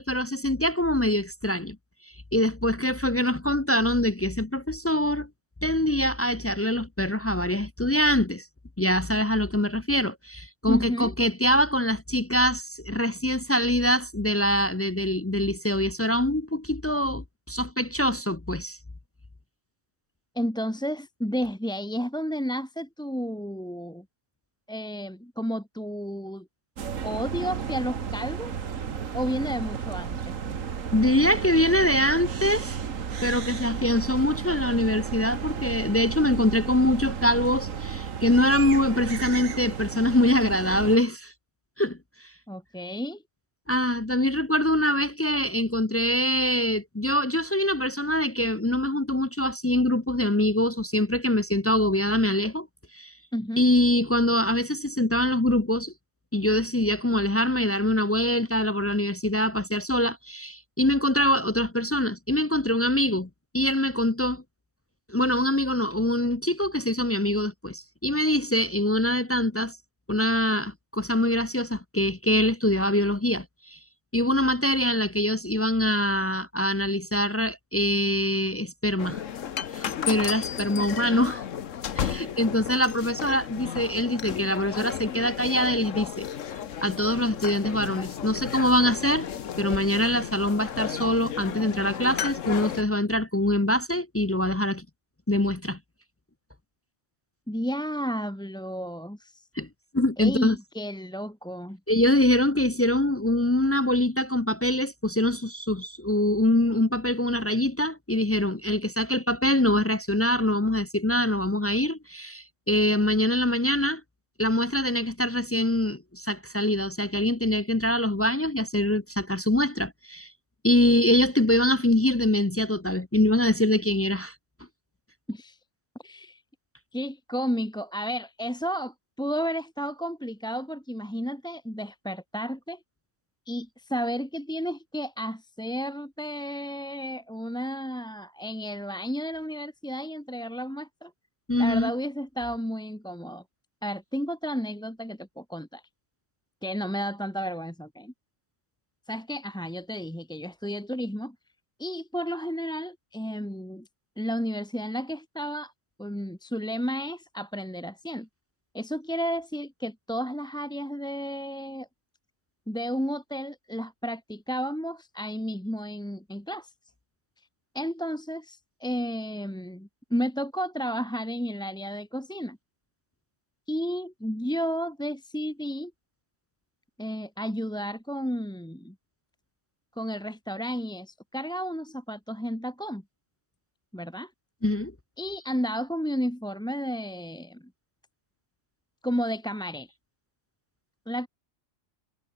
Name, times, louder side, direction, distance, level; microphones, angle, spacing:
voice 1, 0.0-1.8 2.3-5.3 5.6-8.5 8.8-18.8 30.9-32.8 33.2-41.3 41.8-42.3 43.7-52.7 52.9-53.1 53.6-55.9 56.3-64.4 65.1-69.8 70.1-73.8 74.1-79.2 79.7-81.4 81.9-86.3 86.8-89.3 89.6-94.9 95.3-95.8 99.6-99.7 99.9-100.6 101.9-114.0 114.4-120.3 120.6-124.3 141.5-141.9 184.6-184.9, left 1 dB, 20° left, 0.4 m, -24 dB
voice 2, 10.7-11.1 20.3-24.0 24.7-26.5 27.0-28.5 29.1-30.4 42.5-43.2 53.3-53.6 80.8-81.3 97.5-99.4 100.2-101.8 125.3-125.6 126.0-126.4 126.9-132.8 133.5-141.1 141.6-143.4 143.8-145.8 146.6-148.1 149.1-151.3 151.8-153.9 154.2-155.7 156.0-158.3 158.7-161.9 162.7-166.7 167.7-172.6 173.7-175.9 177.0-178.9 180.0-183.0 183.9-184.3 185.2-187.6 189.0-189.9 191.1-191.3, equal, 5° left, 1.2 m, -32 dB
sound 1, 26.8-41.0, right 7 dB, 80° right, 1.8 m, -33 dB
sound 2, 79.0-92.8, left 9 dB, 75° left, 1.4 m, -34 dB
omnidirectional pair, 1.3 m